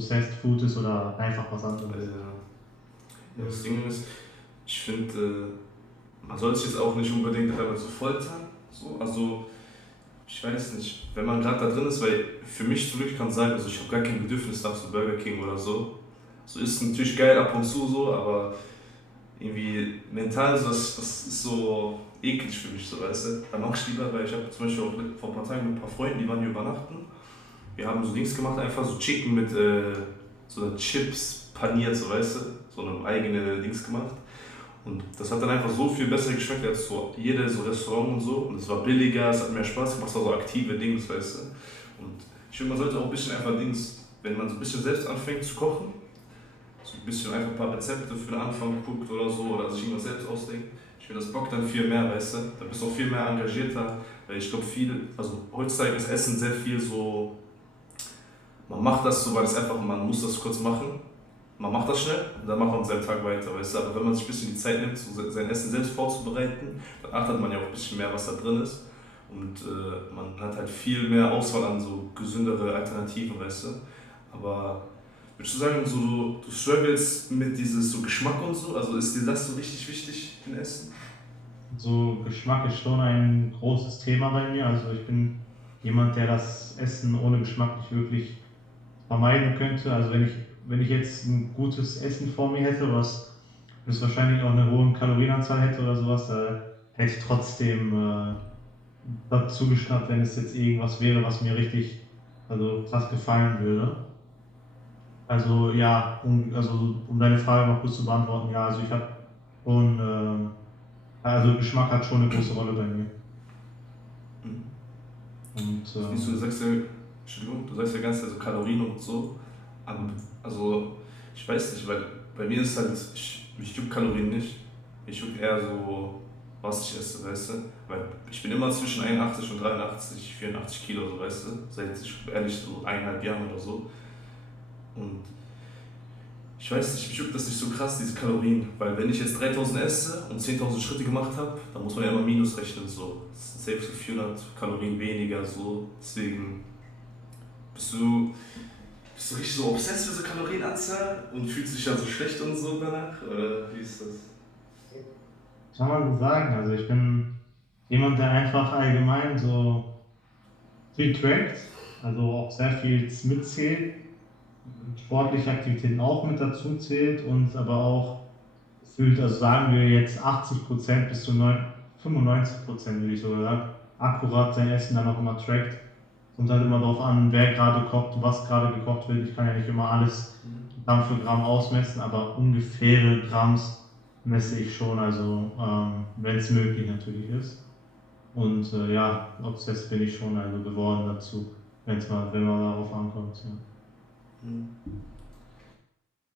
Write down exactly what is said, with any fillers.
Fast Food ist oder einfach was anderes. Ja, das Ding ist, ich finde, man soll sich jetzt auch nicht unbedingt damit so foltern. So. Also, ich weiß nicht, wenn man gerade da drin ist, weil für mich zum Glück kann ich sagen, also ich habe gar kein Bedürfnis nach so Burger King oder so. So ist natürlich geil ab und zu so, aber irgendwie mental so, das, das ist so eklig für mich, so, weißt du. Da mach ich lieber, weil ich habe zum Beispiel auch vor ein paar Tagen mit ein paar Freunden, die waren hier übernachten. Wir haben so Dings gemacht, einfach so Chicken mit äh, so Chips paniert, so, weißt du, so eine eigene Dings gemacht. Und das hat dann einfach so viel besser geschmeckt als so jedes so Restaurant und so. Und es war billiger, es hat mehr Spaß gemacht, es war so aktive Dings, weißt du. Und ich finde, man sollte auch ein bisschen einfach Dings, wenn man so ein bisschen selbst anfängt zu kochen, so ein bisschen einfach ein paar Rezepte für den Anfang guckt oder so, oder sich irgendwas selbst ausdenkt. Ich finde, das bockt dann viel mehr, weißt du. Da bist du auch viel mehr engagierter, weil ich glaube viel, also heutzutage ist Essen sehr viel so, man macht das so, weil es einfach, man muss das kurz machen. Man macht das schnell und dann macht man seinen Tag weiter, weißt du. Aber wenn man sich ein bisschen die Zeit nimmt, so sein Essen selbst vorzubereiten, dann achtet man ja auch ein bisschen mehr, was da drin ist. Und äh, man hat halt viel mehr Auswahl an so gesündere Alternativen, weißt du. Aber würdest du sagen, so, du struggles mit dieses so Geschmack und so? Also ist dir das so richtig wichtig in Essen? So Geschmack ist schon ein großes Thema bei mir. Also ich bin jemand, der das Essen ohne Geschmack nicht wirklich vermeiden könnte. Also wenn ich Wenn ich jetzt ein gutes Essen vor mir hätte, was wahrscheinlich auch eine hohe Kalorienanzahl hätte oder sowas, da hätte ich trotzdem äh, dazu geschnappt, wenn es jetzt irgendwas wäre, was mir richtig also krass gefallen würde. Also ja, um, also, um deine Frage noch kurz zu beantworten, ja, also ich habe schon, äh, also Geschmack hat schon eine große Rolle bei mir. Mhm. Und, äh, du sagst ja, Entschuldigung, du sagst ja ganz also Kalorien und so. Also, ich weiß nicht, weil bei mir ist halt, ich, mich juckt Kalorien nicht. Ich juckt eher so, was ich esse, weißt du? Weil ich bin immer zwischen einundachtzig und dreiundachtzig, vierundachtzig Kilo, so, weißt du? Seit ich ehrlich so eineinhalb Jahren oder so. Und ich weiß nicht, mich juckt das nicht so krass, diese Kalorien. Weil wenn ich jetzt dreitausend esse und zehntausend Schritte gemacht habe, dann muss man ja immer Minus rechnen, so. Das sind selbst vierhundert Kalorien weniger, so. Deswegen bist du. Bist du richtig so obsessed für so Kalorienanzahl und fühlst dich ja so schlecht und so danach? Oder wie ist das? Kann man so sagen. Also ich bin jemand, der einfach allgemein so viel trackt, also auch sehr viel mitzählt, sportliche Aktivitäten auch mit dazu zählt und aber auch fühlt, also sagen wir jetzt achtzig Prozent bis zu fünfundneunzig Prozent würde ich sogar sagen, akkurat sein Essen dann auch immer trackt. Kommt halt immer darauf an, wer gerade kocht, was gerade gekocht wird. Ich kann ja nicht immer alles Gramm für Gramm ausmessen, aber ungefähre Gramms messe ich schon, also ähm, wenn es möglich natürlich ist. Und äh, ja, obsessed bin ich schon also geworden dazu, wenn's mal, wenn man darauf ankommt. Ja. Mhm.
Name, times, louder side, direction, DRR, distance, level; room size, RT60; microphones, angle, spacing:
voice 1, 0.0-2.0 3.4-3.7 81.8-85.4 85.8-88.3 89.1-93.2 93.9-96.6 97.0-98.4 99.0-101.9 102.5-103.9 105.3-109.1 109.6-110.5 111.2-113.1 115.5-116.4 120.0-120.2 154.9-155.0 155.7-157.2 157.9-159.8 161.0-161.7 162.0-163.9 164.6-168.1 169.0-171.7 172.0-173.7 174.0-175.7 176.4-180.3 180.9-183.7 184.2-187.5 188.3-191.5 191.9-193.6, left 1 dB, 20° left, -3 dB, 1.8 m, -25 dB
voice 2, 1.9-2.3 3.4-4.2 4.7-5.5 6.3-8.4 8.8-9.4 10.3-12.2 12.5-15.9 16.6-18.5 19.4-21.9 22.2-27.0 27.8-30.0 30.6-32.5 32.8-34.1 34.4-34.5 34.9-42.1 42.5-43.9 44.2-45.9 47.0-50.6 51.1-54.0 54.3-57.2 58.7-60.9 61.6-68.7 69.3-73.7 74.3-74.7 75.4-81.1 111.4-111.5 112.3-112.5 114.4-114.6 116.1-116.9 117.4-119.3 119.9-120.1 120.4-120.9 121.5-122.0 122.4-124.5 125.1-126.1 126.6-127.6 127.9-128.0 128.4-133.8 135.0-135.1 136.6-141.5 141.7-143.1 143.7-144.3 144.6-145.8 146.2-146.5 147.8-148.3 149.2-154.1 180.4-180.6 184.4-184.6 194.4-194.6, equal, 5° left, -3 dB, 1.7 m, -28 dB
7.4 x 6.2 x 5.0 m, 0.77 s
head